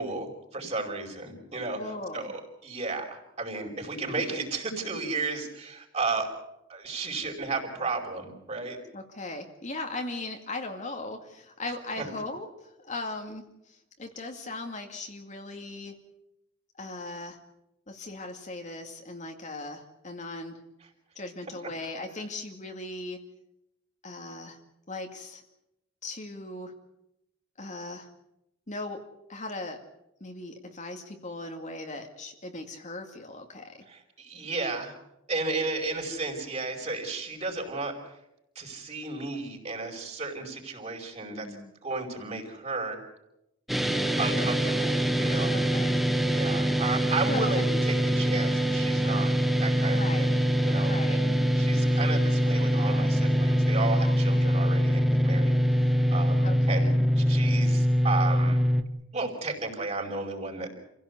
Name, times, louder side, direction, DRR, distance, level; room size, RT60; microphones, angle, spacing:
voice 1, 0.0-6.3 6.7-8.8 12.0-12.1 33.9-34.9 35.3-38.1 38.6-41.6 41.8-43.0 44.2-45.5 46.3-50.3 50.6-58.6 59.1-60.7, right 3 dB, 35° right, 1 dB, 5.2 m, -33 dB
voice 2, 1.7-2.3 8.9-16.0 16.8-17.4 17.9-20.6 21.2-23.2 24.0-24.6 24.9-25.4 26.0-26.7 27.6-28.1 28.7-29.0 29.3-29.8 30.2-33.8 41.3-41.7 45.5-46.0 47.3-47.7 49.9-50.4 50.9-51.3 54.1-54.5 56.4-56.9, left 2 dB, 35° left, 4 dB, 2.2 m, -38 dB
sound 1, 43.7-58.8, equal, ahead, 1.1 m, -24 dB
28.0 x 16.5 x 8.2 m, 0.87 s
head